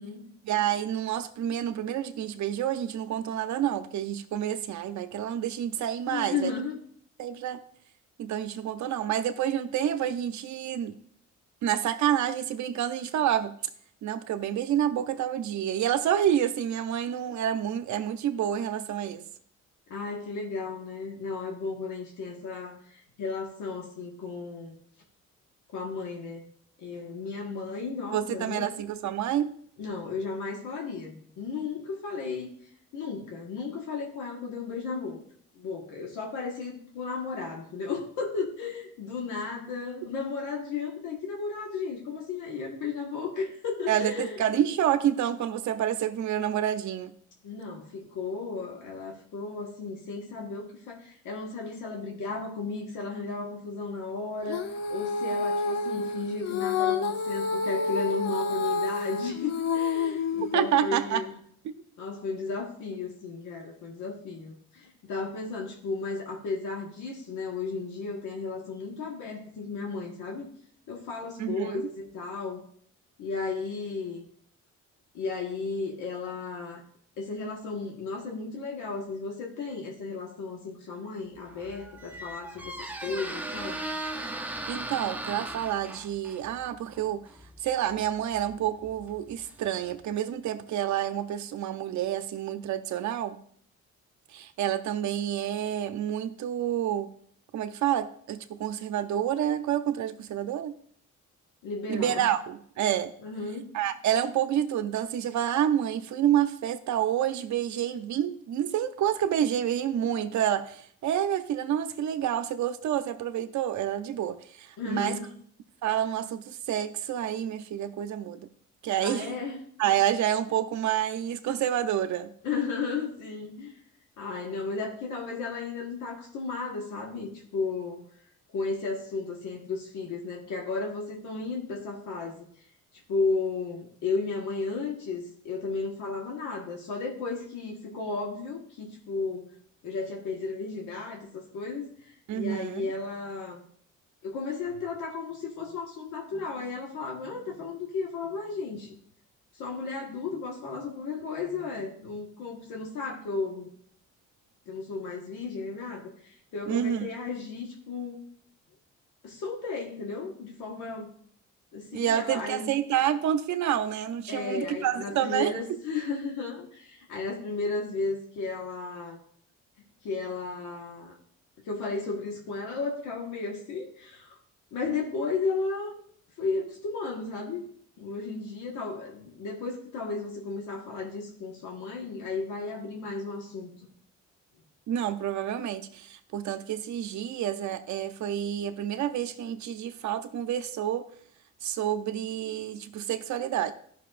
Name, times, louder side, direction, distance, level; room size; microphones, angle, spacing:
voice 1, 0.4-6.5 7.2-7.6 8.2-11.0 11.6-13.6 14.0-19.2 28.1-29.5 43.9-47.1 60.5-61.2 61.6-61.7 71.4-71.8 84.7-87.2 87.6-93.4 94.3-97.1 97.5-100.7 101.9-103.1 103.7-115.2 115.8-118.5 118.8-119.3 119.8-122.3 142.3-142.9 156.7-157.1 161.9-165.5 184.9-191.0 191.6-193.7, right 10 dB, 70° right, 0.7 m, -28 dB
voice 2, 6.1-6.8 19.9-24.8 25.7-26.4 26.8-28.7 29.8-32.5 32.9-35.2 35.5-44.4 47.4-54.6 54.9-61.4 62.0-70.5 70.9-72.6 73.2-74.2 75.1-76.8 77.2-83.8 101.6-102.3 103.2-103.7 114.8-115.3 119.0-119.6 122.4-123.8 124.2-128.0 128.5-132.5 133.1-139.5 139.8-143.6 144.2-148.9 149.6-153.7 154.7-158.2 159.2-161.1 161.7-162.7 164.3-169.2 170.0-171.1 171.6-174.4 174.7-176.0 176.4-177.6 178.0-183.8, left 4 dB, 85° left, 1.5 m, -34 dB
Female singing, 54.5-61.0, left 4 dB, 60° left, 0.7 m, -29 dB
Squeak, 81.3-90.1, right 1 dB, 5° right, 0.6 m, -39 dB
13.5 x 5.8 x 2.5 m
cardioid pair, 90°, 30 cm